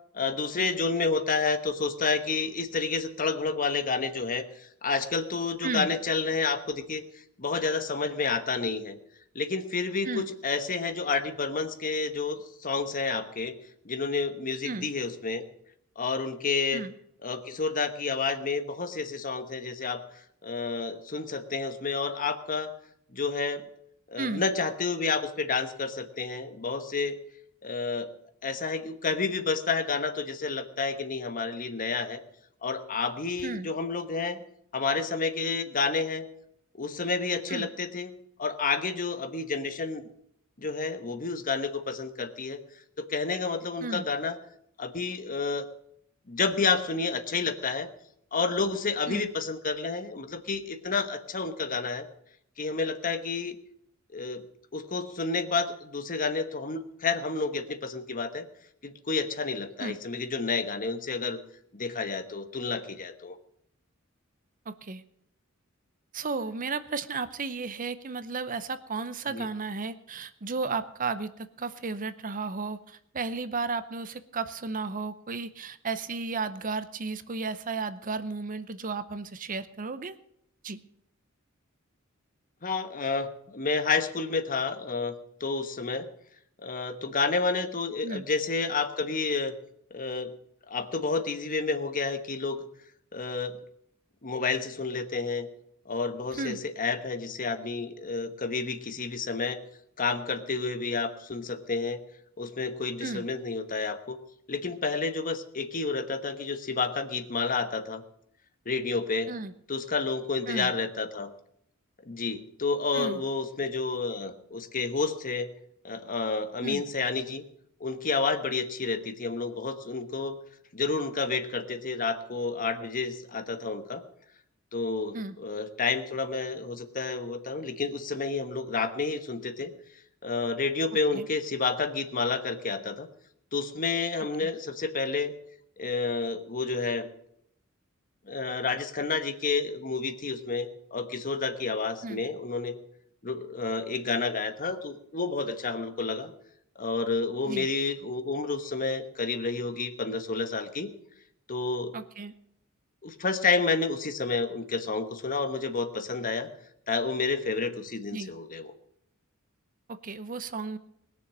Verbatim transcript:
अ, दूसरे ज़ोन में होता है तो सोचता है कि इस तरीके से तड़क-भड़क वाले गाने जो हैं, आजकल तो जो हुँ, गाने चल रहे हैं आपको देखिए बहुत ज़्यादा समझ में आता नहीं है। लेकिन फिर भी हुँ, कुछ ऐसे हैं जो आर डी बर्मन्स के जो सॉन्ग्स हैं आपके, जिन्होंने म्यूज़िक हुँ, दी है उसमें और उनके हुँ, अ, किशोर दा की आवाज़ में बहुत से ऐसे सॉन्ग्स हैं जैसे आप अ, सुन सकते हैं उसमें और आपका जो है अ, हुँ, ना चाहते हुए भी आप उस पे डांस कर सकते हैं। बहुत से अ, ऐसा है कि कभी भी बजता है गाना तो जैसे लगता है कि नहीं हमारे लिए नया है और अभी हुँ, जो हम लोग हैं, हमारे समय के गाने हैं, उस समय भी अच्छे हुँ, लगते थे और आगे जो अभी जनरेशन जो है, वो भी उस गाने को पसंद करती है। तो कहने का मतलब उनका हुँ, गाना अभी अ, जब भी आप सुनिए अच्छा ही लगता है और लोग उसे अभी भी हुँ, पसंद कर रहे हैं मतलब कि इतना अच्छा उनका गाना है कि हमें लगता है कि अ, उसको सुनने के बाद दूसरे गाने तो हम ख़ैर हम लोगों की अपनी पसंद की बात है कि कोई अच्छा नहीं लगता है हुँ, इस समय के जो नए गाने हैं, उनसे अगर देखा जाए तो, तुलना की जाए तो। ओके। सो so, मेरा प्रश्न आपसे ये है कि मतलब ऐसा कौन-सा जी। गाना है, जो आपका अभी तक का फ़ेवरेट रहा हो? पहली बार आपने उसे कब सुना हो? कोई ऐसी यादगार चीज़, कोई ऐसा यादगार मोमेंट जो आप हमसे शेयर करोगे? जी। हाँ अ, मैं हाई स्कूल में था अ, तो उस समय अ, तो गाने-वाने तो अ, हुँ, जैसे आप कभी अ अ, अब तो बहुत ईज़ी वे में हो गया है कि लोग अ, मोबाइल से सुन लेते हैं और बहुत से हुँ, ऐसे ऐप हैं जिससे आदमी अ, कभी भी किसी भी समय काम करते हुए भी आप सुन सकते हैं। उसमें कोई हुँ, डिस्टर्बेंस नहीं होता है आपको। लेकिन पहले जो बस एक ही वो रहता था कि जो सिबा का गीतमाला आता था रेडियो पे, हुँ, तो उसका लोगों को हुँ, इंतज़ार रहता था। जी, तो और हुँ, वो उसमें जो अ, उसके होस्ट थे अ अ, हुँ, अमीन सयानी जी, उनकी आवाज़ बड़ी अच्छी रहती थी। हम लोग बहुत उनको ज़रूर उनका वेट करते थे। रात को आठ बजे स आता था उनका। तो हुँ, अ, टाइम थोड़ा मैं हो सकता है वो बताऊँ लेकिन उस समय ही हम लोग रात में ही सुनते थे। अ, रेडियो पे ओके, उनके सिबाका गीतमाला करके आता था। तो उसमें ओके, हमने सबसे पहले अ, वो जो है अ, राजेश खन्ना जी के मूवी थी उसमें और किशोर दा की आवाज़ हुँ, में उन्होंने रो अ, एक गाना गाया था, तो वो बहुत अच्छा हम लोग को लगा और वो जी, मेरी उ उम्र उस समय करीब रही होगी पंद्रह सोलह साल की। तो ओके, फर्स्ट टाइम मैंने उसी समय उनके सॉन्ग को सुना और मुझे बहुत पसंद आया, ता वो मेरे फ़ेवरेट उसी दिन से जी, हो गए वो। ओके, वो सॉन्ग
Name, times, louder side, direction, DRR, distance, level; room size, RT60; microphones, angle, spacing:
voice 1, 0.1-9.0 9.3-13.5 13.8-15.5 16.0-16.8 17.2-20.0 20.4-22.7 23.1-23.6 24.1-27.2 27.6-28.1 28.4-32.2 32.6-34.4 34.7-36.3 36.7-38.1 38.4-40.0 40.6-42.6 43.0-44.4 44.8-45.7 46.3-47.9 48.3-52.1 52.6-53.5 54.1-54.5 54.7-58.4 58.8-61.4 61.7-63.4 69.3-69.5 82.6-85.1 85.4-86.1 86.6-89.5 89.9-90.3 90.7-92.7 93.1-93.6 94.2-95.5 95.9-99.6 100.0-102.0 102.4-104.2 104.5-108.0 108.6-109.3 109.7-111.3 112.1-115.5 115.8-117.4 117.8-120.4 120.7-124.0 124.7-129.7 130.2-133.1 133.5-135.3 135.8-137.1 138.3-142.8 143.2-146.3 146.8-150.9 151.5-151.9 153.0-156.5 156.9-158.7, left 4 dB, 40° left, 10 dB, 1.2 m, -30 dB
voice 2, 64.7-65.0 66.1-80.1 80.6-80.8 88.0-88.2 96.4-96.6 103.0-103.3 109.3-109.5 110.5-110.7 112.9-113.2 116.6-116.8 125.1-125.4 131.1-131.3 134.4-134.5 142.0-142.2 147.5-147.7 151.9-152.3 158.1-158.3 159.9-160.8, right 4 dB, 40° right, 13 dB, 0.8 m, -34 dB
20.0 x 6.9 x 7.4 m, 0.72 s
head